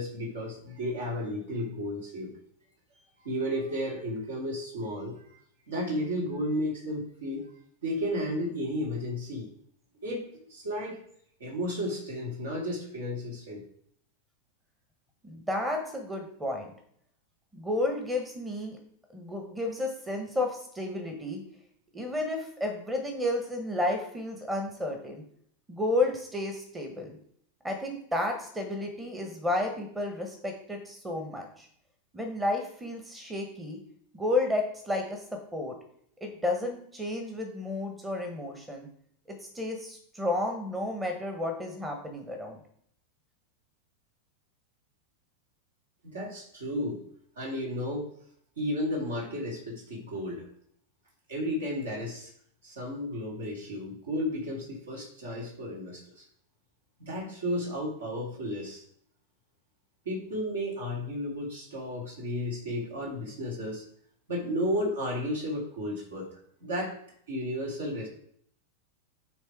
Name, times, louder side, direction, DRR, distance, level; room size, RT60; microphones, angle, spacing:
voice 1, 0.0-2.3 3.2-5.2 5.7-7.5 7.8-9.5 10.0-11.0 11.4-13.6 46.0-47.0 47.4-48.1 48.6-50.5 51.3-52.3 52.6-56.2 57.0-58.8 60.0-63.8 64.3-66.3 66.6-66.9 67.3-68.1, equal, 65° right, -2 dB, 2.4 m, -33 dB
voice 2, 15.2-16.7 17.5-18.8 19.1-21.4 21.9-25.2 25.7-27.2 27.6-31.7 32.1-33.8 34.1-35.2 35.5-35.8 36.2-38.9 39.3-42.6, left 2 dB, 10° right, 4 dB, 1.1 m, -32 dB
7.9 x 3.3 x 4.7 m, 0.66 s
figure-of-eight pair, 90°, 0 cm